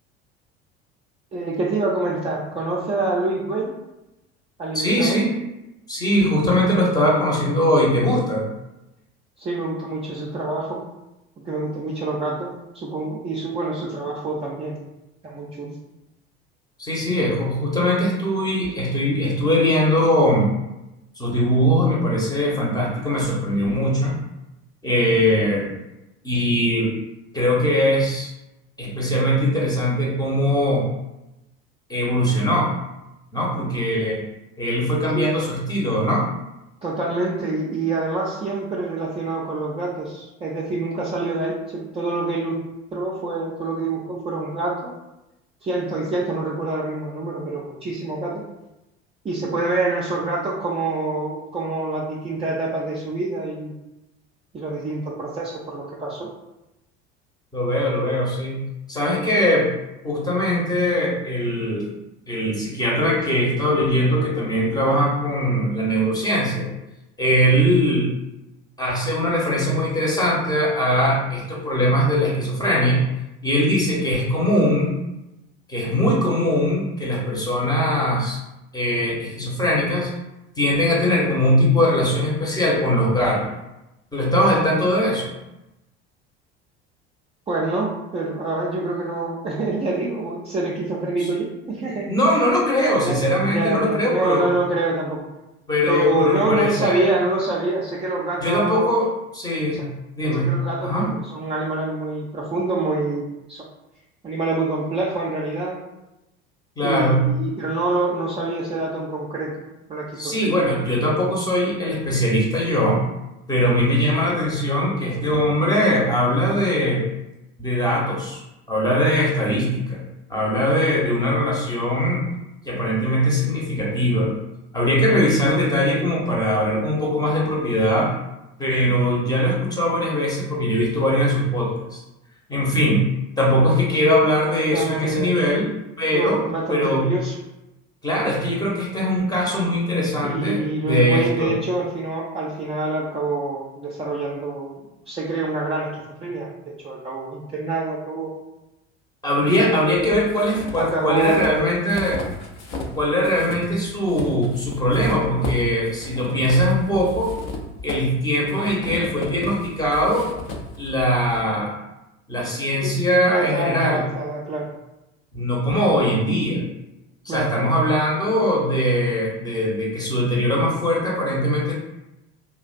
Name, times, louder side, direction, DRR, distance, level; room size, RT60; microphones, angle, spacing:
voice 1, 1.3-3.7 4.6-5.2 9.4-10.8 11.5-12.5 12.7-14.8 15.2-15.7 35.1-35.3 36.8-42.6 42.9-44.9 45.6-48.4 49.2-53.7 54.5-56.3 87.5-92.1 93.0-95.2 95.9-98.9 100.4-103.7 104.2-105.8 106.8-109.6 109.9-110.5 133.9-134.0 134.7-135.4 136.1-137.4 140.2-144.8 145.1-145.9 146.2-146.5 146.8-148.3 150.8-151.6 162.8-162.9 163.3-164.7 167.3-167.5, right 2 dB, 20° right, -6 dB, 0.4 m, -26 dB
voice 2, 4.7-5.3 5.9-8.5 16.8-20.5 21.2-24.1 24.8-25.7 26.2-26.9 27.3-28.3 28.8-30.9 31.9-32.7 33.3-34.2 34.6-36.3 57.5-58.6 58.9-59.7 60.0-61.9 62.3-66.7 67.2-68.1 68.8-73.0 73.4-75.0 75.7-78.4 78.7-80.1 80.6-83.5 84.1-85.3 91.2-91.3 92.1-94.5 95.7-97.1 98.4-99.1 99.3-99.8 100.2-100.5 100.8-101.1 106.8-107.3 110.2-113.0 113.5-117.1 117.6-118.4 118.7-120.0 120.3-122.2 122.7-124.3 124.7-128.1 128.6-132.0 132.5-133.1 133.4-135.7 136.0-136.4 136.7-137.1 138.0-141.5 149.2-152.2 153.0-157.3 157.8-160.3 160.8-161.7 162.3-164.0 165.3-166.7 167.2-171.7, equal, 10° left, -3 dB, 0.7 m, -21 dB
sound 1, 150.0-153.0 153.2-161.4, left 2 dB, 50° left, 0.5 m, -34 dB
2.4 x 2.2 x 2.3 m, 0.94 s
hypercardioid pair, 70°, 33 cm